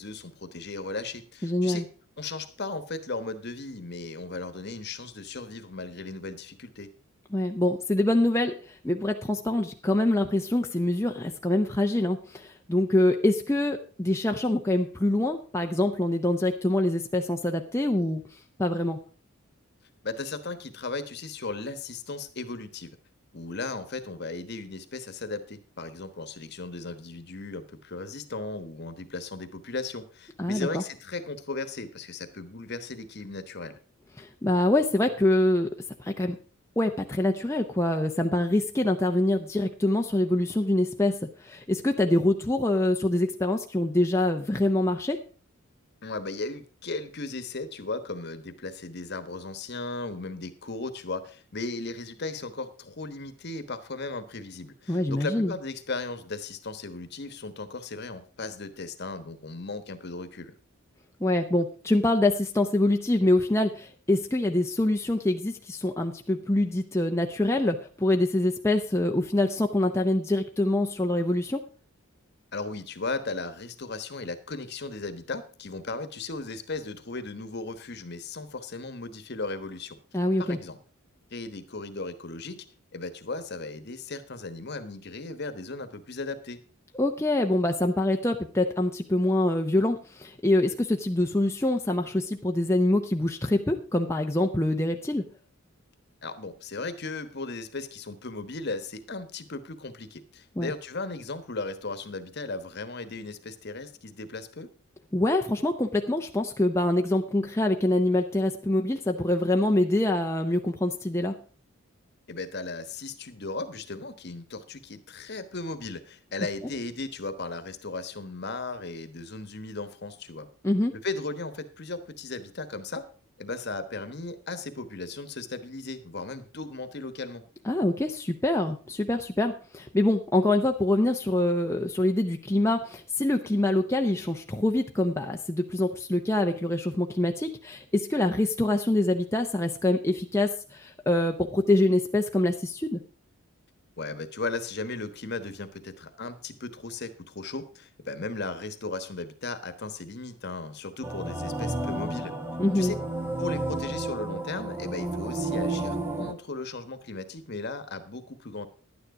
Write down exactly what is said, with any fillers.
œufs sont protégés et relâchés. Tu Génial. sais, on change pas en fait leur mode de vie, mais on va leur donner une chance de survivre malgré les nouvelles difficultés. Ouais, bon, c'est des bonnes nouvelles, mais pour être transparente, j'ai quand même l'impression que ces mesures restent quand même fragiles, hein. Donc, euh, est-ce que des chercheurs vont quand même plus loin, par exemple en aidant directement les espèces à s'adapter ou pas vraiment? Bah, t'as certains qui travaillent, tu sais, sur l'assistance évolutive, où là, en fait, on va aider une espèce à s'adapter, par exemple en sélectionnant des individus un peu plus résistants ou en déplaçant des populations. Mais Ah, c'est vrai que d'accord. c'est très controversé parce que ça peut bouleverser l'équilibre naturel. Bah ouais, c'est vrai que ça paraît quand même, ouais, pas très naturel, quoi. Euh, Ça me paraît risqué d'intervenir directement sur l'évolution d'une espèce. Est-ce que tu as des retours euh, sur des expériences qui ont déjà vraiment marché? Ouais, bah, il y a eu quelques essais, tu vois, comme euh, déplacer des arbres anciens ou même des coraux, tu vois. Mais les résultats, ils sont encore trop limités et parfois même imprévisibles. Ouais, Donc la j'imagine. plupart des expériences d'assistance évolutive sont encore, c'est vrai, en phase de test, hein, donc on manque un peu de recul. Ouais, bon, tu me parles d'assistance évolutive, mais au final, est-ce qu'il y a des solutions qui existent qui sont un petit peu plus dites euh, naturelles pour aider ces espèces euh, au final sans qu'on intervienne directement sur leur évolution? Alors oui, tu vois, tu as la restauration et la connexion des habitats qui vont permettre, tu sais, aux espèces de trouver de nouveaux refuges, mais sans forcément modifier leur évolution. Ah oui, ok. Par exemple, créer des corridors écologiques, eh ben, tu vois, ça va aider certains animaux à migrer vers des zones un peu plus adaptées. Ok, bon, bah ça me paraît top et peut-être un petit peu moins euh, violent. Et euh, est-ce que ce type de solution, ça marche aussi pour des animaux qui bougent très peu, comme par exemple euh, des reptiles? Alors bon, c'est vrai que pour des espèces qui sont peu mobiles, c'est un petit peu plus compliqué. Ouais. D'ailleurs, tu veux un exemple où la restauration d'habitat, elle a vraiment aidé une espèce terrestre qui se déplace peu? Ouais, franchement, complètement. Je pense que bah, un exemple concret avec un animal terrestre peu mobile, ça pourrait vraiment m'aider à mieux comprendre cette idée-là. Eh ben, t'as la cistude d'Europe, justement, qui est une tortue qui est très peu mobile. Elle a Ok. été aidée, tu vois, par la restauration de mares et de zones humides en France, tu vois. Mhm. Le fait de relier, en fait, plusieurs petits habitats comme ça, eh ben, ça a permis à ces populations de se stabiliser, voire même d'augmenter localement. Ah OK, super, super, super. Mais bon, encore une fois, pour revenir sur, heu, sur l'idée du climat, si le climat local, il change trop vite comme, bah, c'est de plus en plus le cas avec le réchauffement climatique, est-ce que la restauration des habitats, ça reste quand même efficace, heu, pour protéger une espèce comme la cistude? Ouais, bah, tu vois, là, si jamais le climat devient peut-être un petit peu trop sec ou trop chaud, eh ben, même la restauration d'habitat atteint ses limites, hein, surtout pour des espèces peu mobiles. Tu sais, Mmh. pour les protéger sur le long terme, eh ben, il faut aussi agir contre le changement climatique, mais là, à beaucoup plus grande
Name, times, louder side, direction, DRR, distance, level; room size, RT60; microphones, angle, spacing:
voice 1, 0.0-1.9 2.2-6.9 20.0-22.9 23.3-33.8 46.0-60.5 72.5-80.0 80.4-80.8 81.3-82.7 82.9-86.6 96.2-104.7 112.3-120.5 121.0-123.1 123.4-127.4 144.0-152.3 152.7-152.9 153.4-158.7, left 3 dB, 50° left, 11 dB, 1.2 m, -36 dB
voice 2, 1.4-1.9 7.3-18.2 18.6-19.0 30.4-30.8 34.2-35.7 36.0-36.4 36.8-45.2 54.9-55.5 61.2-71.6 80.1-80.6 86.9-95.2 100.6-100.7 105.1-111.4 120.6-120.9 127.6-143.0 152.6-152.9, left 1 dB, 15° left, 3 dB, 0.7 m, -25 dB
sound 1, 151.0-156.3, right 2 dB, 10° right, 0.9 m, -31 dB
11.5 x 9.5 x 4.9 m, 0.39 s
head